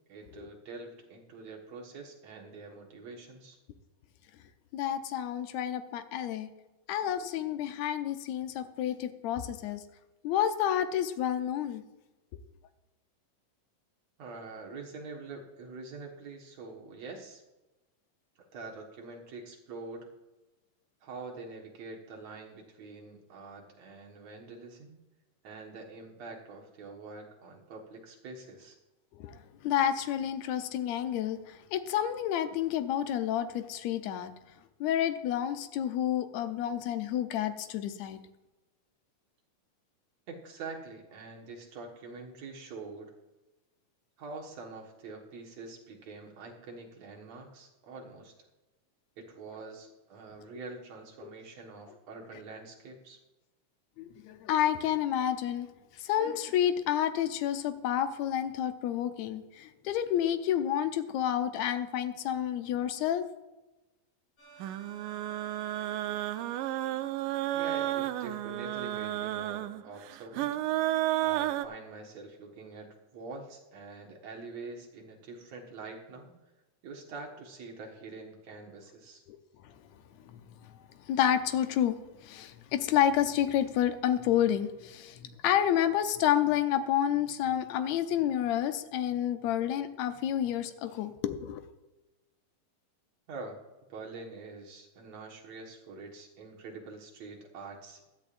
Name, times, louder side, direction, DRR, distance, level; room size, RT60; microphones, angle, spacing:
voice 1, 0.1-3.6 14.2-17.4 18.5-20.1 21.0-25.0 25.4-28.8 40.3-43.1 44.2-48.3 49.2-53.2 67.5-70.5 71.2-76.3 76.8-79.2 93.3-93.6 93.9-98.0, right 3 dB, 60° right, 0 dB, 2.5 m, -45 dB
voice 2, 4.7-6.5 6.9-9.8 10.2-11.8 29.2-29.4 29.6-34.3 34.8-38.2 51.2-51.3 54.0-55.7 56.0-63.3 79.3-79.4 80.3-80.4 81.1-91.6, left 10 dB, 75° left, 9 dB, 1.7 m, -29 dB
Sci Fi Growl Scream D, 64.4-68.3, right 7 dB, 45° left, 4.3 m, -55 dB
sound 1, 64.6-71.7, right 14 dB, 80° right, 2.1 m, -32 dB
17.0 x 12.0 x 2.6 m, 1.1 s
omnidirectional pair, 3.9 m